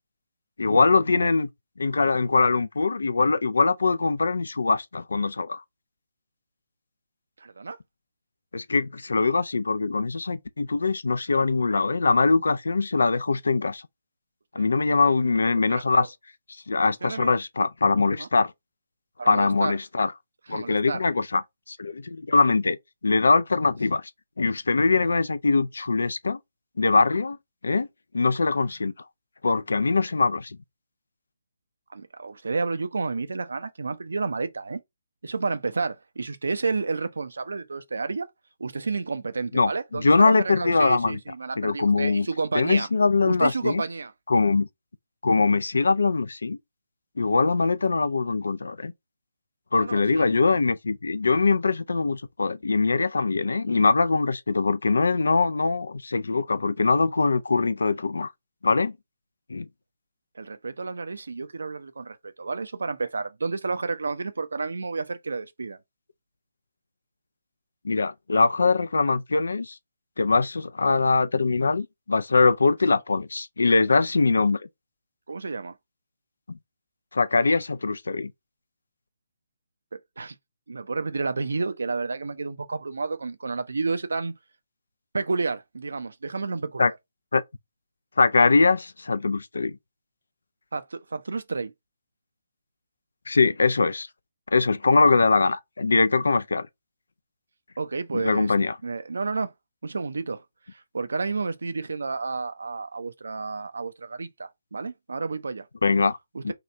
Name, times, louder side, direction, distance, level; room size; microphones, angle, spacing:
voice 1, 0.6-1.5 1.8-5.6 8.5-13.8 14.5-16.1 16.7-18.5 19.2-20.1 20.5-21.4 21.7-22.8 23.0-24.1 24.4-26.4 26.8-27.4 27.6-27.9 28.1-28.9 29.4-30.6 39.5-41.2 41.6-42.3 42.5-43.8 44.3-44.7 45.2-46.6 47.2-48.9 49.7-58.3 58.6-58.9 59.5-59.7 67.8-69.8 70.2-74.6 76.5-76.6 77.1-78.3 86.8-86.9 87.3-87.4 88.2-89.8 93.3-94.1 94.5-96.7 98.1-98.8 105.8-106.2 106.4-106.5, left 3 dB, 65° left, 0.4 m, -22 dB
voice 2, 7.4-7.8 14.5-15.0 15.5-16.1 16.7-17.3 18.2-18.3 19.2-19.7 20.5-21.0 31.9-34.8 35.2-38.3 38.6-42.9 43.2-44.1 49.8-50.3 60.4-65.8 75.3-75.7 79.9-80.3 80.7-84.3 85.1-87.0 90.7-91.7 97.8-98.5 98.8-99.5 99.8-100.4 100.7-105.7 106.3-106.5, right 4 dB, 65° right, 0.5 m, -31 dB
2.9 x 2.4 x 3.2 m
figure-of-eight pair, 140°, 0 cm